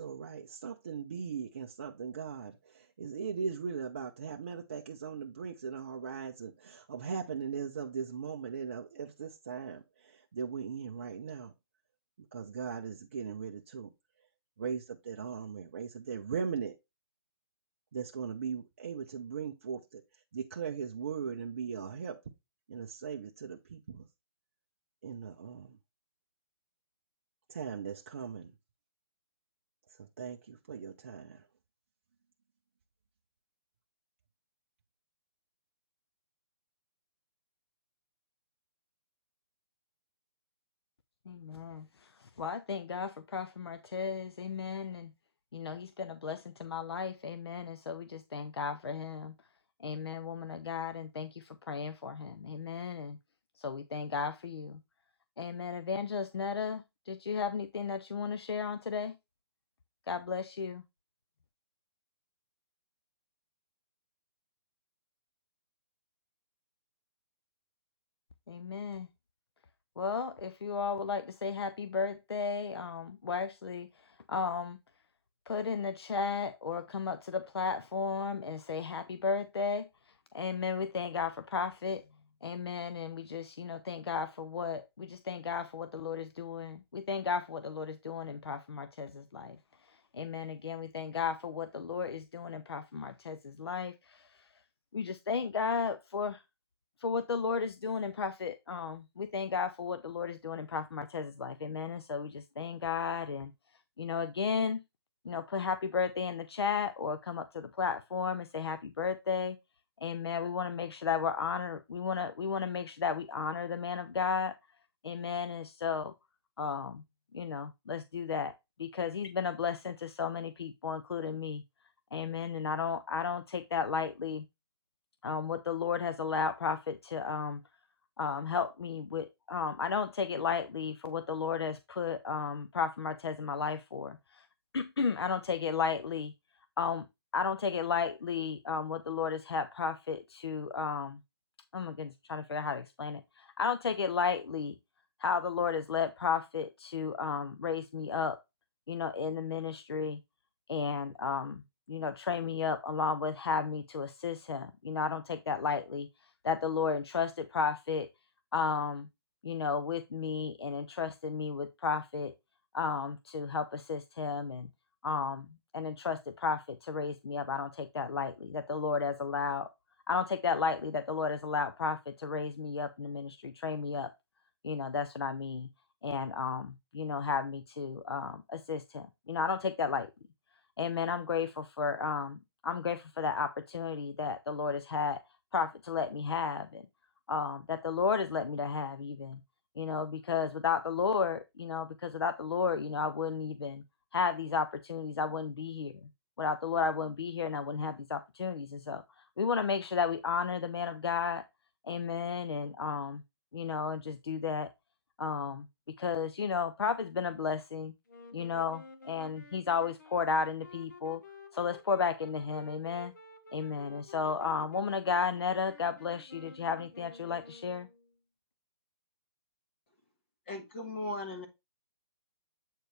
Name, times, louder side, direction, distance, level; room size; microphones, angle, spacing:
voice 1, 0.0-2.6 3.0-9.8 10.3-11.5 12.3-13.9 14.6-16.8 17.9-20.0 20.3-22.2 22.7-24.0 25.0-25.7 27.5-28.5 30.2-31.4, right 6 dB, 30° right, 0.6 m, -38 dB
voice 2, 41.3-45.1 45.5-49.3 49.8-53.2 53.6-54.8 55.4-59.1 60.1-60.8 68.5-69.1 70.0-74.8 75.5-82.1 82.4-94.5 94.9-96.4 97.0-103.5 104.0-104.8 105.2-109.6 110.0-114.6 115.0-116.1 116.6-117.0 117.3-121.6 122.1-124.5 125.2-127.6 128.2-134.5 134.7-136.3 136.8-137.1 137.3-141.2 141.7-144.8 145.2-148.4 148.9-150.2 150.7-158.1 158.5-159.1 159.4-162.3 162.7-164.7 165.0-169.7 170.1-174.1 174.6-175.7 176.0-180.1 180.8-185.2 185.5-186.9 187.3-189.4 189.8-193.8 194.1-196.1 196.4-201.4 201.8-203.2 203.5-204.7 205.2-207.9 208.3-211.2 211.5-213.1 213.5-217.9, left 5 dB, 75° left, 0.8 m, -33 dB
sound 1, 208.1-218.1, left 3 dB, 45° left, 1.3 m, -52 dB
voice 3, 220.5-221.5, left 1 dB, 25° left, 1.7 m, -37 dB
8.1 x 4.5 x 3.2 m
hypercardioid pair, 180°, 13 cm